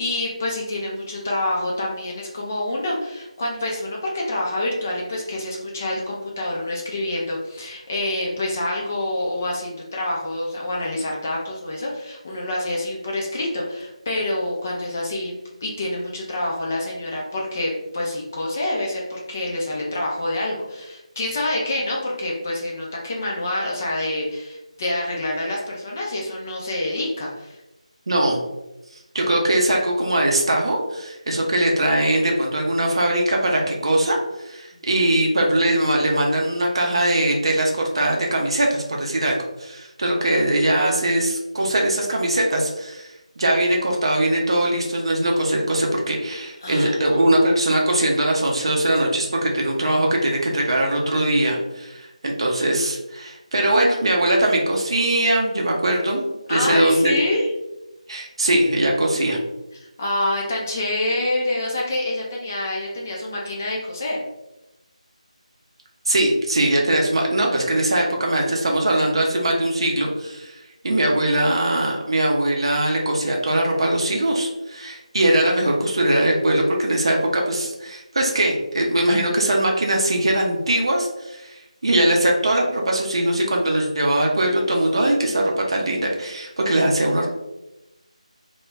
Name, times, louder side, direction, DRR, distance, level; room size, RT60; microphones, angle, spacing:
voice 1, 0.0-15.3 15.6-27.6 46.6-47.2 56.5-57.5 60.0-64.2, left 1 dB, 20° left, -2 dB, 0.3 m, -27 dB
voice 2, 28.1-28.4 29.1-57.2 58.1-59.4 66.1-70.5 70.8-87.3, right 1 dB, 45° right, 0 dB, 0.5 m, -21 dB
2.2 x 2.0 x 3.3 m, 0.94 s
figure-of-eight pair, 160°, 4 cm